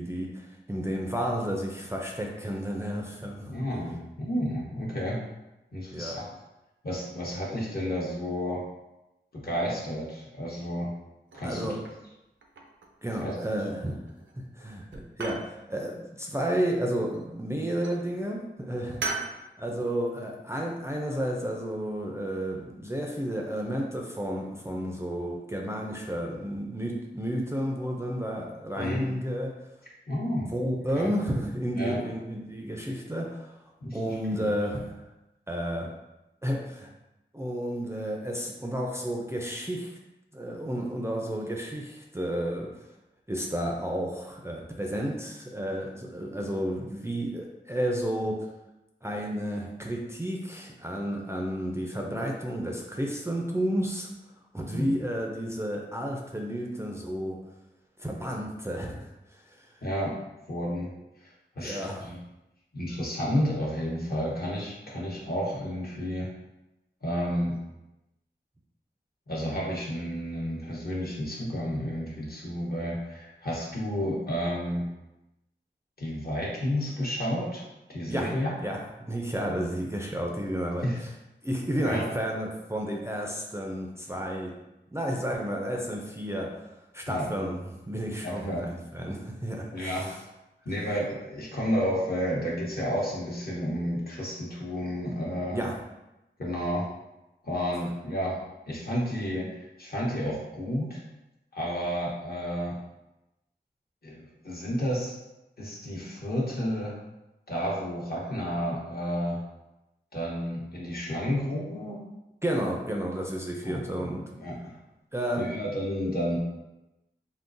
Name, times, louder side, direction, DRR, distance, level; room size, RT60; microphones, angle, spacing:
voice 1, 0.0-3.5 5.9-6.2 11.4-11.8 13.0-14.0 14.4-19.0 19.3-29.5 30.4-33.5 33.9-35.0 35.5-35.9 36.4-36.9 37.3-40.0 40.3-42.8 43.3-48.5 49.0-54.1 54.5-57.4 58.0-59.7 61.6-62.1 78.1-78.3 78.6-78.8 79.1-81.1 81.4-84.6 84.9-86.5 86.9-90.2 95.5-95.7 112.4-114.2 115.1-115.5, equal, 15° right, -1 dB, 0.4 m, -32 dB
voice 2, 3.5-5.2 5.7-6.2 6.8-8.6 9.3-10.9 11.3-11.7 13.2-13.3 28.8-29.0 30.1-30.5 30.8-31.1 31.8-32.0 33.8-34.0 34.3-34.5 54.7-54.9 59.8-60.1 60.5-60.9 61.2-62.2 62.7-66.3 67.0-67.6 69.3-74.8 76.0-77.6 77.9-78.6 80.8-81.0 81.8-82.0 87.1-87.3 88.2-88.6 89.7-90.1 90.6-95.6 96.4-96.9 97.4-101.0 101.5-102.8 104.0-105.2 105.6-107.0 107.5-109.4 110.1-112.0 113.6-114.1 114.4-114.8 115.3-116.4, equal, 55° left, -5 dB, 0.9 m, -31 dB
sound 1, 11.3-12.1 12.4-13.0 13.8-14.3 14.6-15.5 16.9-17.4 17.8-18.1 19.0-19.3, right 4 dB, 80° right, 0.4 m, -37 dB
3.7 x 2.3 x 2.5 m, 0.96 s
wide cardioid pair, 70°, 19 cm